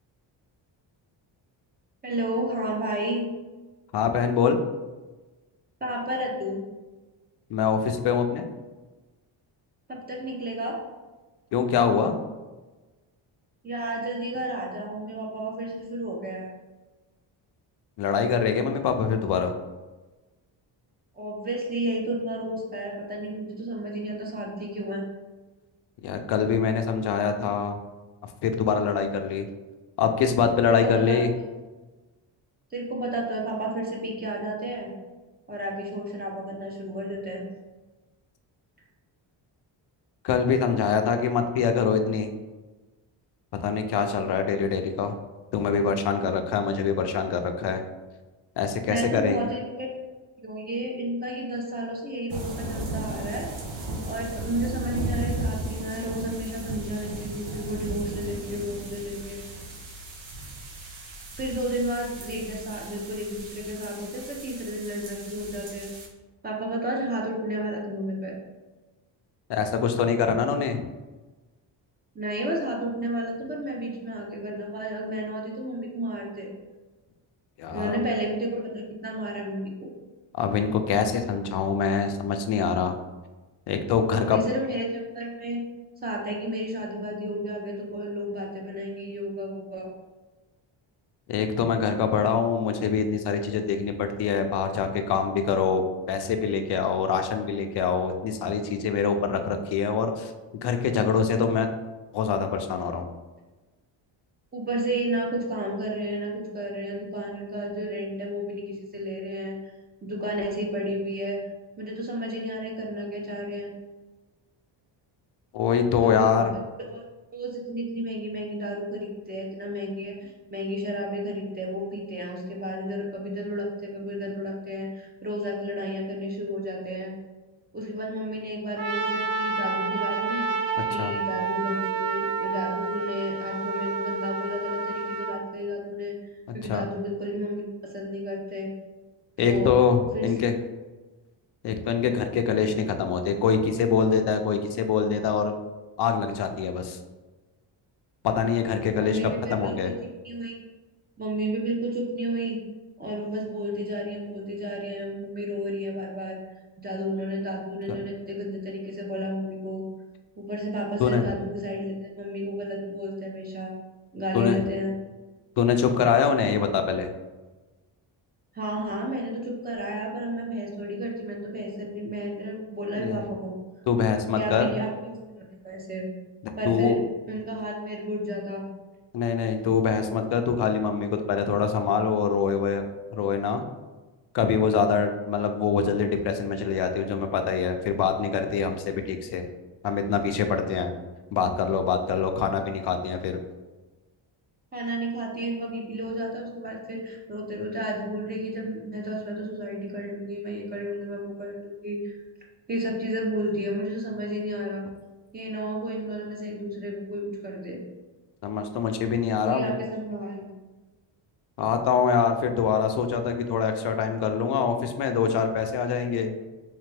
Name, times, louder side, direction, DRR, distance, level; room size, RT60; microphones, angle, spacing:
voice 1, 2.0-3.3 5.8-6.6 9.9-10.8 13.6-16.5 21.2-25.1 30.7-31.5 32.7-34.9 35.5-37.4 48.9-49.9 50.4-53.5 54.0-59.4 61.4-65.9 66.4-68.4 72.1-76.5 77.7-79.9 84.1-85.6 86.0-89.9 104.5-109.7 110.0-111.4 111.8-113.7 115.7-116.5 116.9-117.0 117.3-127.1 127.7-130.5 130.9-136.2 136.5-138.7 139.4-139.7 140.1-140.3 149.0-149.9 150.2-150.6 151.2-152.6 153.0-156.4 156.8-159.8 160.4-163.7 164.1-164.9 168.5-173.6 174.4-176.1 176.6-177.0 177.3-178.7 194.7-202.2 202.7-204.9 205.3-207.8 209.4-210.5, equal, 20° right, -1 dB, 0.7 m, -32 dB
voice 2, 3.9-4.6 7.5-8.5 11.5-12.2 18.0-19.5 26.0-27.8 28.4-29.5 30.0-31.3 40.2-42.3 43.6-45.1 45.5-47.8 48.6-49.4 69.5-70.8 77.6-78.0 80.4-82.9 83.7-84.5 91.3-100.3 100.6-101.7 102.1-103.0 115.5-116.5 131.0-131.1 136.6-136.9 139.4-140.5 141.6-145.5 146.0-147.0 148.2-149.2 149.5-149.9 157.9-158.0 161.0-161.2 164.3-164.6 165.6-167.1 173.0-173.2 173.9-174.7 176.4-177.0 179.1-182.8 183.1-183.6 184.3-189.5 189.8-190.9 191.3-193.4 208.4-209.8 211.6-216.4, left 6 dB, 60° left, 6 dB, 0.5 m, -24 dB
sound 1, 52.3-66.1, right 2 dB, 85° right, 0.9 m, -35 dB
Trumpet, 128.8-135.4, right 4 dB, 65° right, 0.6 m, -29 dB
3.4 x 3.3 x 3.3 m, 1.2 s
cardioid pair, 145°, 47 cm